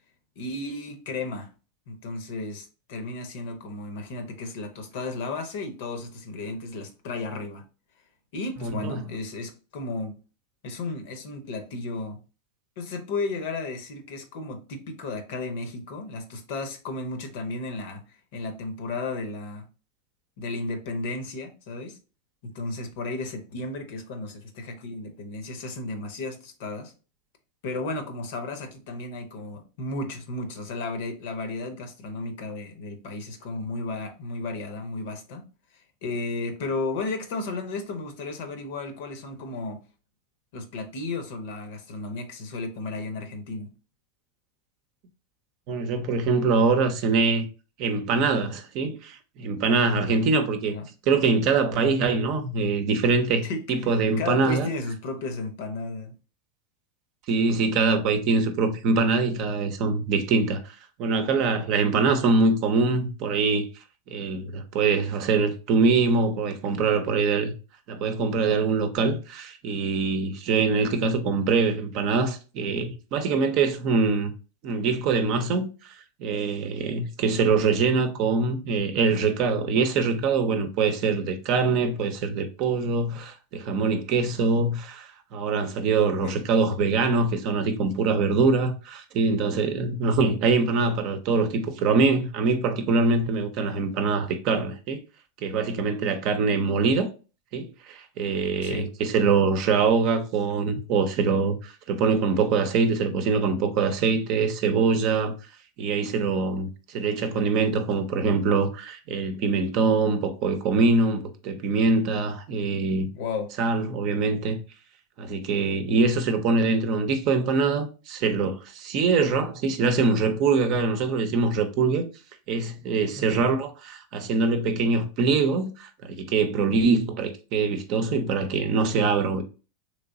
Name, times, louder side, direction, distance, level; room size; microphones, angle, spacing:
voice 1, 0.4-1.5 1.9-7.7 8.3-10.1 10.6-12.2 12.8-18.0 18.3-19.6 20.4-22.0 22.4-26.9 27.6-35.5 35.7-39.8 40.5-43.7 50.7-50.9 53.4-53.6 54.2-56.1 86.2-86.5 98.6-98.9 113.1-113.5 123.1-123.5, left 3 dB, 65° left, 0.8 m, -34 dB
voice 2, 8.6-9.0 45.7-47.5 47.8-50.7 51.1-54.7 57.3-63.7 64.1-67.5 67.9-74.3 74.6-75.9 76.2-95.0 95.4-97.1 97.5-105.3 105.8-113.1 113.6-114.6 115.2-122.1 122.5-129.4, right 4 dB, 50° right, 0.6 m, -24 dB
3.2 x 3.0 x 2.6 m
hypercardioid pair, 100°, 0 cm